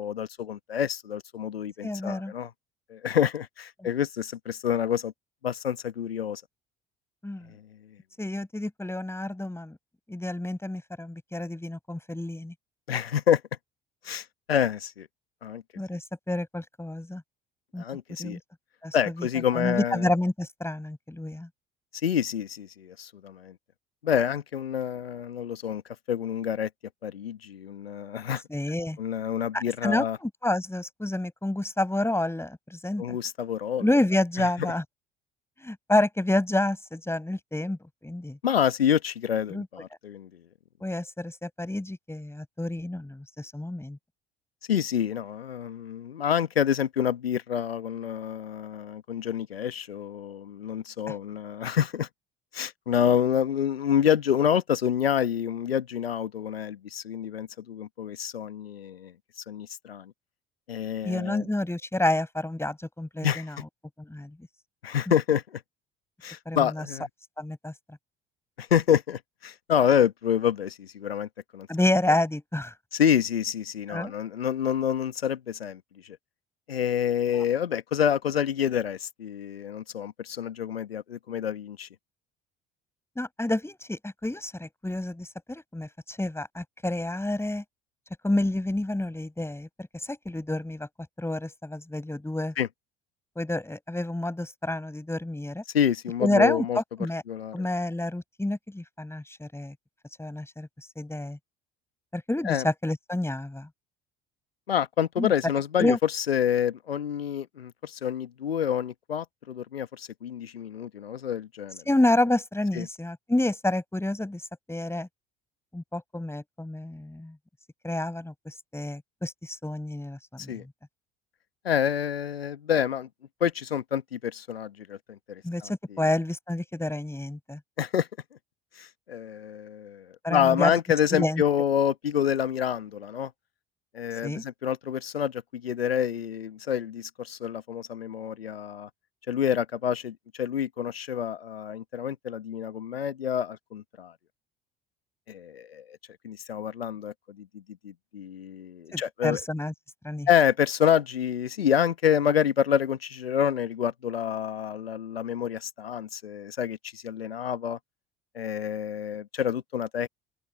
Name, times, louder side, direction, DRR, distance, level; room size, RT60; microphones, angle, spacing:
voice 1, 0.0-2.5 2.9-5.1 5.4-6.4 7.5-7.7 12.9-13.4 14.0-15.1 15.4-15.6 17.8-18.4 18.9-20.1 22.0-23.6 24.0-25.8 26.1-26.7 27.0-28.4 29.0-30.2 33.0-33.9 34.4-34.7 38.4-40.4 44.7-52.1 52.5-60.1 60.7-61.5 63.2-63.6 64.8-65.6 66.2-67.1 68.6-71.7 72.1-72.2 72.9-76.2 76.7-81.9 92.6-92.7 95.7-96.8 97.3-97.7 102.4-102.7 104.7-111.8 112.7-112.9 120.4-120.6 121.6-123.1 123.4-125.7 126.0-126.1 127.8-128.1 128.8-133.3 133.9-138.9 139.3-144.1 145.3-146.0 146.2-149.4 150.3-157.8 158.4-160.1, left 9 dB, 85° left, 1.7 m, -28 dB
voice 2, 1.8-2.3 7.2-7.5 8.2-9.8 10.1-12.5 15.8-17.2 17.7-17.8 18.2-18.4 18.8-19.0 19.5-21.5 28.5-29.0 29.5-33.2 33.8-34.8 35.6-38.4 39.5-39.7 40.8-44.0 51.1-51.2 61.0-63.6 64.0-64.4 66.5-66.8 67.4-67.7 71.7-72.7 73.9-74.1 83.2-87.6 88.2-90.9 91.2-92.5 93.4-95.6 96.2-97.2 97.5-99.7 100.2-100.7 101.0-101.4 102.1-103.7 105.2-105.3 105.8-106.0 111.9-114.4 114.7-115.1 115.7-117.4 117.8-120.6 125.4-127.6 130.2-130.7 131.1-131.4 134.2-134.4 148.9-149.7 150.0-150.3, left 1 dB, 10° left, 6.9 m, -29 dB
open air
figure-of-eight pair, 60°, 29 cm